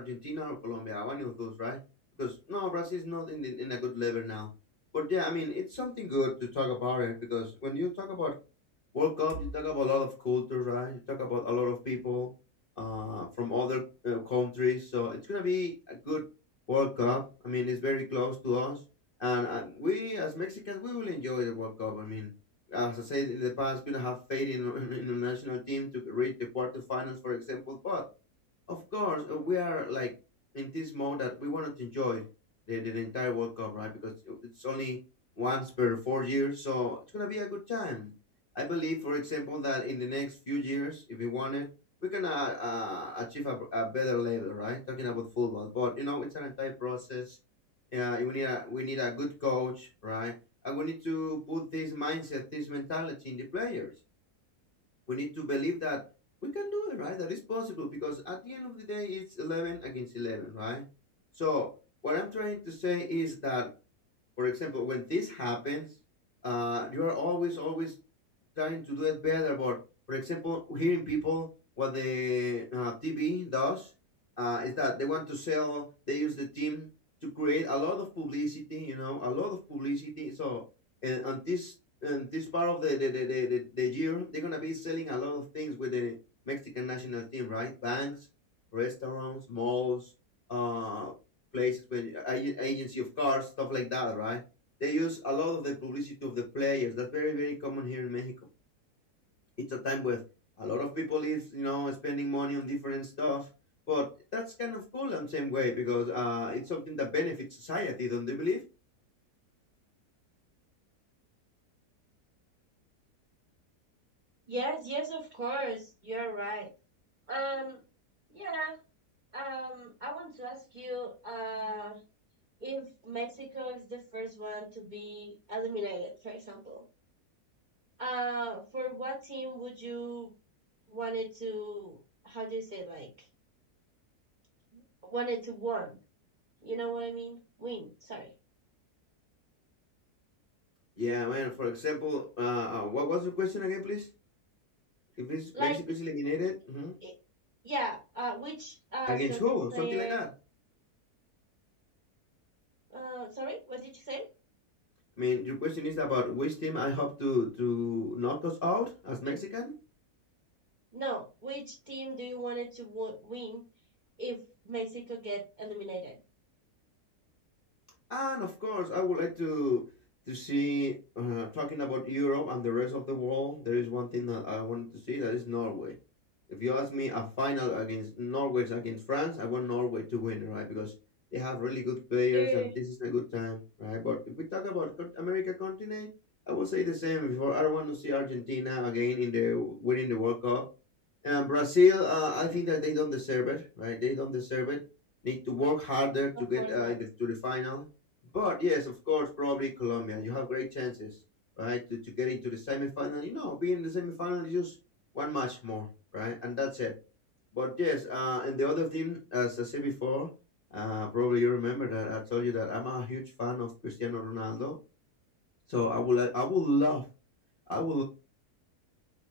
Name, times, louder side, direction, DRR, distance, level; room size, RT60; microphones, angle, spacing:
voice 1, 0.0-1.8 2.2-4.5 4.9-8.3 8.9-12.3 12.8-16.2 16.7-18.8 19.2-22.3 22.7-28.1 28.7-30.1 30.5-32.2 32.7-35.0 35.4-38.1 38.5-41.7 42.1-47.4 47.9-50.3 50.6-53.9 55.1-56.1 56.4-60.8 61.4-61.7 62.0-63.7 64.4-65.9 66.4-68.0 68.6-69.8 70.1-71.5 71.8-73.9 74.4-76.9 77.2-80.6 81.0-81.7 82.0-86.1 86.5-88.2 88.7-90.1 90.5-91.1 91.5-94.4 94.8-98.3 99.7-100.2 100.6-103.5 103.9-108.6 141.0-144.1 145.2-147.0 149.1-150.3 155.2-159.7 168.1-169.8 170.3-175.9 176.5-180.9 181.3-182.7 183.0-186.1 186.5-190.7 191.2-194.8 195.2-197.8 198.3-201.2 201.6-204.8 205.1-206.9 207.5-210.3 210.7-214.8 215.7-217.1 217.7-218.0, left 3 dB, 45° left, 0 dB, 0.8 m, -32 dB
voice 2, 114.5-116.7 117.3-117.8 118.3-118.8 119.3-122.0 122.6-126.8 128.0-130.3 130.9-132.0 132.2-133.1 134.7-136.0 136.6-138.3 145.5-145.8 147.0-147.1 147.6-150.2 152.9-154.3 159.2-159.4 160.9-163.6 164.2-166.2 182.3-182.7 196.6-197.0, right 1 dB, 35° right, 0 dB, 1.0 m, -36 dB
4.3 x 2.9 x 3.0 m, 0.29 s
omnidirectional pair, 1.8 m